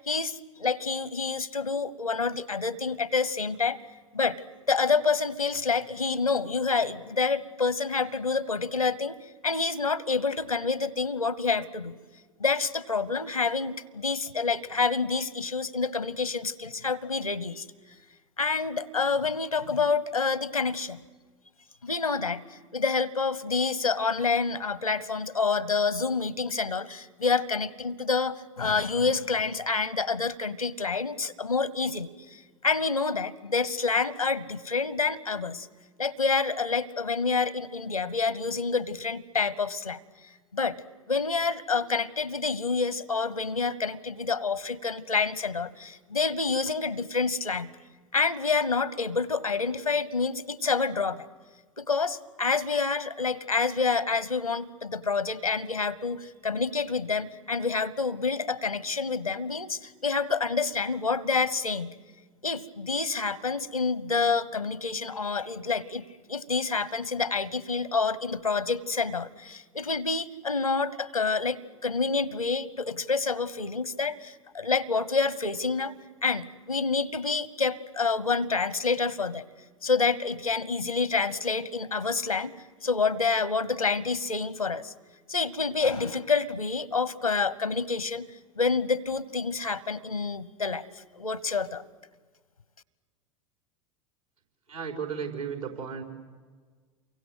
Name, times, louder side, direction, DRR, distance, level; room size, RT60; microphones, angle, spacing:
voice 1, 0.1-3.8 4.1-4.4 4.7-9.2 9.4-12.0 12.4-17.7 18.4-21.0 21.8-35.7 36.0-40.0 40.5-40.8 41.1-47.7 48.1-51.3 51.8-61.9 62.4-75.9 76.2-79.4 79.8-82.5 82.8-84.9 85.3-88.3 88.6-90.9 91.2-91.8, left 4 dB, 85° left, 19 dB, 1.0 m, -28 dB
voice 2, 94.7-96.0, right 6 dB, 80° right, 2 dB, 5.2 m, -34 dB
29.0 x 23.5 x 8.2 m, 1.5 s
figure-of-eight pair, 80°, 18 cm